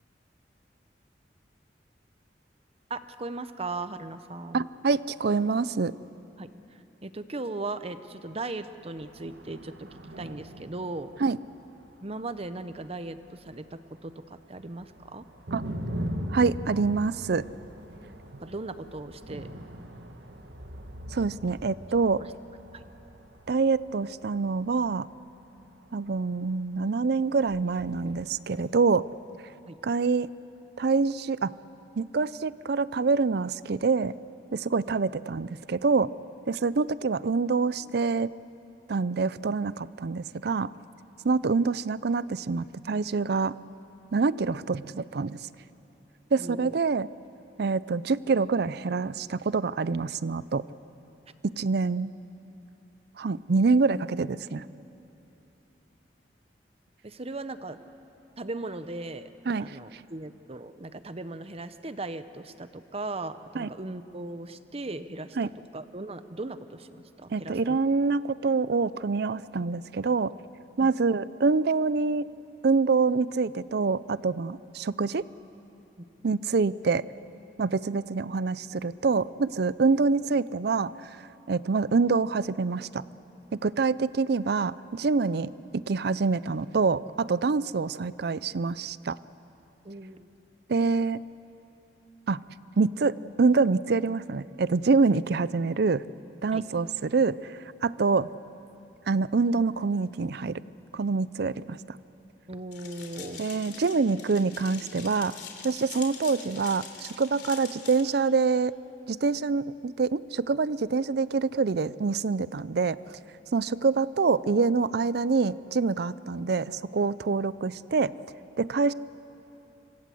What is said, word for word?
あ、聞こえますか、春菜さあ、ん。はい、聞こえます。はい。えっと、今日は、えっと、ちょっとダイエットについてちょっと聞きたいんですけど、はい。今まで何かダイエットされたこととかってありますか？あ、はい、あります。なんかどんなことをしてそうですね。えっと、ましたか？はい。ダイエットしたのは、多分ななねんぐらい前なんですけれど、一はい。回体重、あ、昔から食べるのは好きで、ですごい食べてたんですけど、で、その時は運動をしてたんで太らなかったんですが、その後運動しなくなってしまって体重がななキロ太っちゃったんです。で、それおー。で、えっと、じゅっキロぐらい減らしたことがあります、その後。いちねんはん、にねんぐらいかけてですね。え、それはなんか食べ物で、はい。あの、ダイエット、なんか食べ物減らしてダイエットしたとか、あとはい。なんか運動をして減らしはい。たとか、どんな、どんなことをしましたえっと、いろ減らすために？んなことを組み合わせたんですけど、まず、運動に、運動についてと、あと、まあ、食事について、まあ、別々にお話しすると、まず、運動については、えっと、まず運動を始めました。で具体的には、ジムに行き始めたのと、あと、ダンスを再開しました。おー。で、あ、三つ、運動三つやりましたね。えっと、ジムに行き始める、ダはい。ンスをする、あと、あの、運動のコミュニティに入る。この三つをやりました。おー。で、ジムに行くに関しては、私その当時は、職場から自転車で、自転車で、ん職場に自転車で行ける距離で、に住んでたんで、その職場と家の間にジムがあったんで、そこを登録して、で、会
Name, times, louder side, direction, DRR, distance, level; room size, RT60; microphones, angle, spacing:
voice 1, 2.9-4.6 6.4-9.9 10.2-11.1 12.0-15.2 18.4-19.5 22.2-22.3 22.7-22.8 29.7-29.8 46.4-46.8 57.0-57.8 58.4-59.3 59.6-67.8 70.8-70.9 89.8-90.3 96.5-96.6 102.5-103.4, right 2 dB, 35° right, 11 dB, 0.9 m, -38 dB
voice 2, 4.5-5.9 11.2-11.4 15.5-15.7 16.3-17.5 21.1-22.2 23.5-25.1 25.9-29.0 29.8-30.3 30.8-31.5 32.0-34.2 34.5-36.1 36.5-38.3 38.9-40.7 41.2-43.6 44.1-45.4 46.3-47.1 47.6-50.6 51.4-52.1 53.2-54.6 59.5-60.0 63.6-63.7 65.4-65.5 67.3-70.3 70.8-72.3 72.6-75.3 76.2-77.0 77.6-81.2 81.5-83.0 83.5-89.2 90.7-91.2 92.3-92.4 92.8-96.0 96.4-98.3 99.1-100.6 100.9-102.0 103.4-105.4 105.6-108.7 109.1-113.2 113.5-118.1 118.6-118.9, right 4 dB, 65° right, 18 dB, 0.5 m, -26 dB
sound 1, 9.0-13.9 14.2-26.9 27.3-28.7, equal, 85° right, 1.9 m, -41 dB
sound 2, 102.7-108.0, left 7 dB, 70° left, 3.2 m, -43 dB
26.5 x 25.0 x 7.8 m, 3.0 s
head